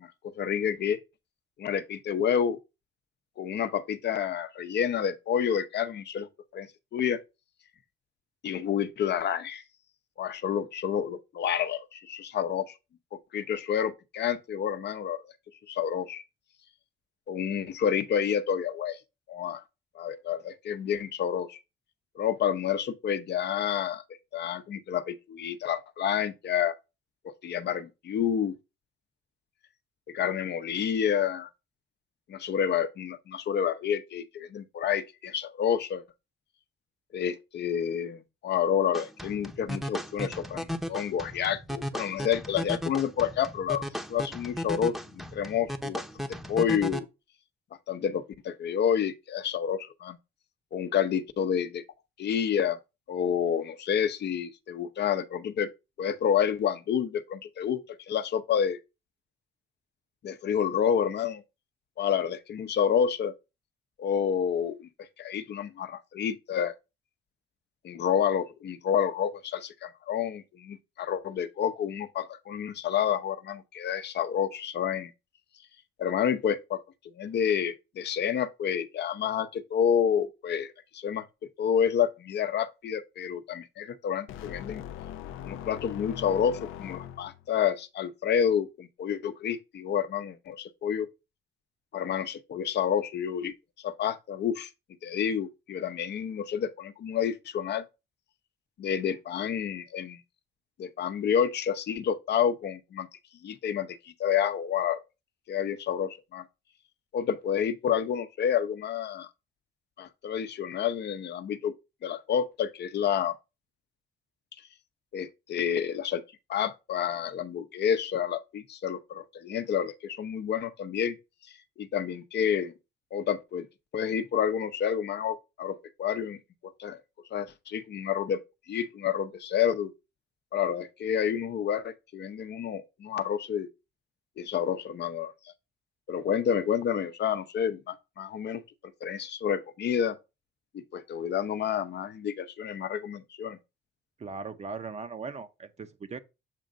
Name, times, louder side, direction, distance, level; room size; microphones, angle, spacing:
voice 1, 0.0-1.0 1.6-2.6 3.4-6.7 6.9-7.2 8.4-9.6 10.2-12.7 13.3-15.3 15.7-16.2 17.3-19.0 19.3-19.6 19.9-21.6 22.2-24.0 24.3-26.8 27.2-28.6 30.1-31.5 32.3-36.0 37.1-46.0 46.5-47.1 47.9-50.2 50.7-51.8 52.2-52.8 53.1-55.7 56.0-57.8 58.1-58.8 60.2-61.4 62.0-63.3 64.0-66.7 67.8-75.1 76.0-76.8 77.2-81.3 81.6-84.8 85.4-91.1 91.9-94.7 95.0-97.8 98.8-100.2 100.8-103.1 103.4-105.0 105.5-106.4 107.1-109.3 110.0-111.7 112.0-113.4 115.1-116.2 116.5-121.2 121.8-122.7 123.1-123.7 123.9-127.0 127.3-128.4 128.7-129.9 130.5-133.7 134.4-135.3 136.1-138.6 139.0-140.1 140.7-143.6, left 8 dB, 60° left, 0.7 m, -29 dB
sound 1, 38.9-47.0, equal, ahead, 0.8 m, -36 dB
sound 2, 84.3-87.5, left 10 dB, 90° left, 0.5 m, -41 dB
voice 2, 144.2-146.2, right 4 dB, 35° right, 0.6 m, -39 dB
7.5 x 2.5 x 5.1 m
cardioid pair, 90°, 20 cm